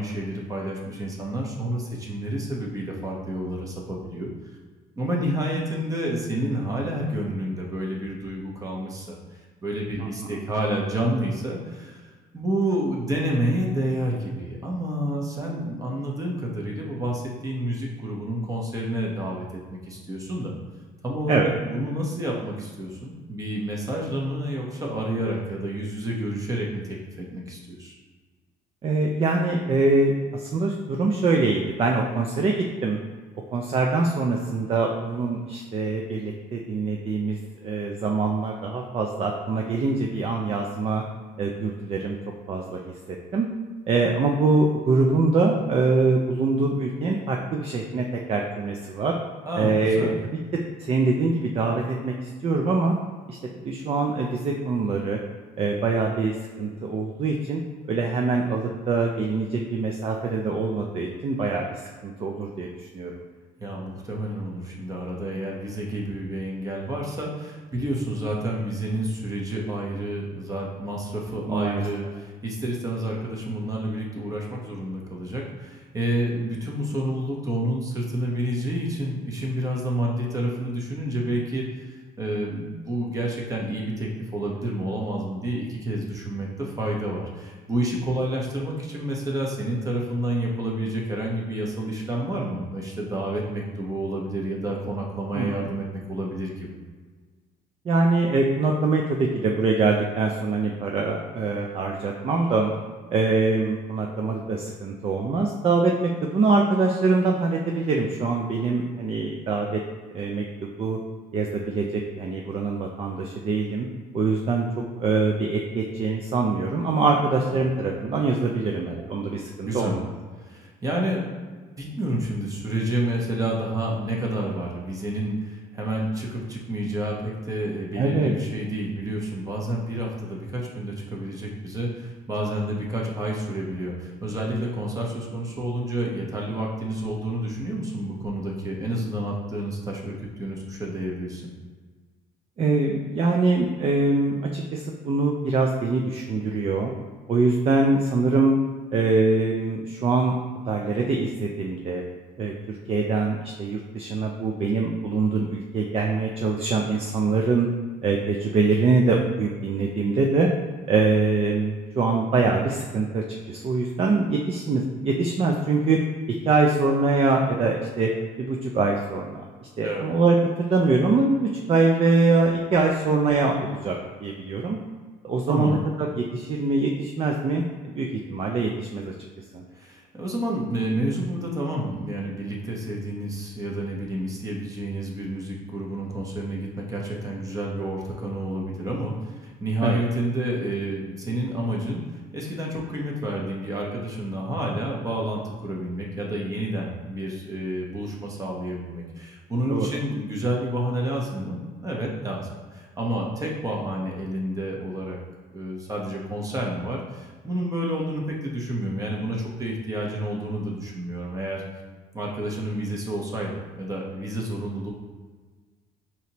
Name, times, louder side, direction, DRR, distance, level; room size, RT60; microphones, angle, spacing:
voice 1, 0.0-4.3 5.0-20.5 21.0-27.9 49.5-50.1 63.6-96.7 117.5-117.6 119.6-120.0 120.4-121.3 121.8-141.5 169.8-170.1 175.5-175.8 179.8-192.0 192.3-205.2 205.5-211.6 212.1-214.9, right 1 dB, 20° right, -2 dB, 0.9 m, -29 dB
voice 2, 10.0-10.4 21.3-21.5 28.8-32.5 32.8-33.0 33.5-37.4 37.6-41.0 41.4-42.2 42.5-42.9 43.3-43.5 43.9-49.1 49.6-50.1 50.5-50.6 50.9-52.9 53.3-53.4 53.6-55.2 55.6-57.6 57.9-63.1 71.5-71.8 95.3-95.6 97.9-102.7 103.1-109.8 110.1-110.5 110.8-111.0 111.3-113.9 114.1-114.7 115.0-120.0 128.0-128.3 142.6-146.9 147.3-148.5 148.9-150.4 150.7-152.0 152.4-157.7 158.0-160.5 160.9-166.0 166.4-168.1 168.4-169.4 169.8-174.8 175.2-179.1 179.5-179.6 189.8-190.0 199.7-199.9, right 3 dB, 35° right, 1 dB, 0.4 m, -24 dB
4.9 x 2.9 x 2.8 m, 1.4 s
cardioid pair, 110°, 17 cm